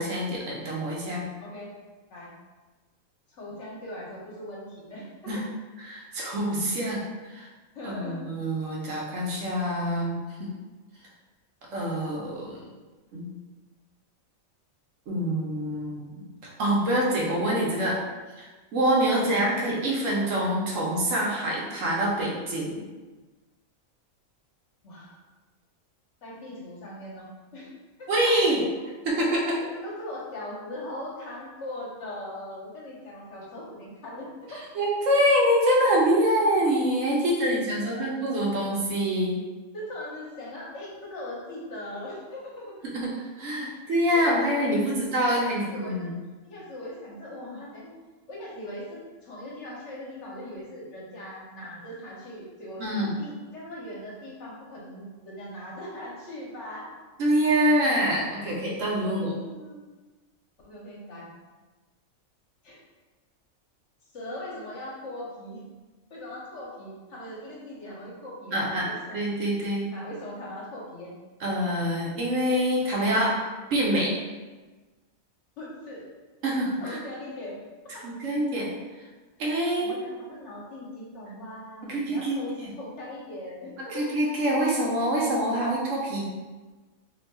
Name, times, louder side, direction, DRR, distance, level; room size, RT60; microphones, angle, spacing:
voice 1, 0.0-1.2 5.3-5.4 5.9-7.5 7.8-10.1 10.4-10.5 11.7-12.6 13.1-13.3 15.1-16.2 16.6-18.0 18.4-22.8 28.1-28.6 29.0-29.6 34.7-39.4 42.9-43.1 43.4-46.2 52.8-53.1 57.2-59.3 68.5-69.9 71.4-73.4 73.7-74.2 76.4-77.0 78.0-78.7 79.4-80.0 81.9-82.3 83.9-86.2, equal, 65° right, -4 dB, 1.0 m, -25 dB
voice 2, 1.4-1.7 2.1-2.3 3.3-5.4 7.7-8.2 19.1-19.7 24.8-25.2 26.2-27.7 28.0-28.2 29.7-34.7 37.3-38.1 39.7-42.8 43.5-43.8 44.1-46.1 46.4-47.9 48.3-56.9 59.0-59.8 60.6-61.3 62.6-62.8 64.1-65.6 66.1-69.2 69.9-71.1 75.6-76.1 76.8-77.6 77.9-78.1 79.8-84.1, left 1 dB, 60° left, -4 dB, 1.0 m, -40 dB
4.0 x 2.8 x 2.2 m, 1.3 s
omnidirectional pair, 1.4 m